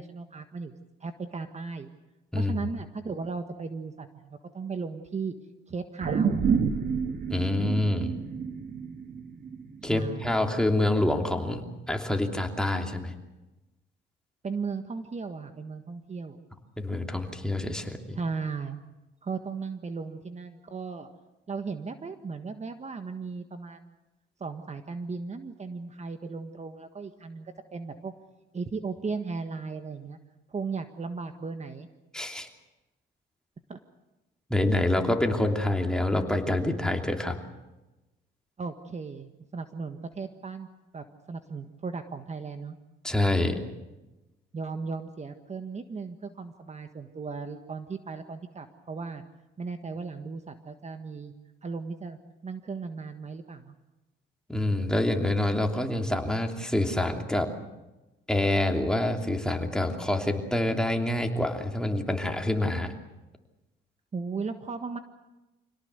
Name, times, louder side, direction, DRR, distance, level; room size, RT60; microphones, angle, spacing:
voice 1, 0.0-1.9 2.3-5.3 5.7-6.4 9.9-10.3 14.4-16.4 18.1-18.8 19.2-21.1 21.5-23.9 24.4-28.1 28.5-30.2 30.5-31.9 33.7-33.8 38.6-40.7 40.9-42.8 44.5-49.2 49.6-51.3 51.6-53.8 64.1-65.0, right 4 dB, 35° right, 8 dB, 1.6 m, -36 dB
sound 1, 6.0-10.5 10.9-11.0, right 6 dB, 50° right, 2.2 m, -29 dB
voice 2, 7.3-8.1 9.8-13.1 16.8-18.2 32.1-32.5 34.5-37.4 43.0-43.6 54.5-57.5 58.3-62.9, left 1 dB, 5° left, 3 dB, 3.0 m, -27 dB
26.0 x 18.0 x 8.3 m, 1.0 s
cardioid pair, 90°, 20 cm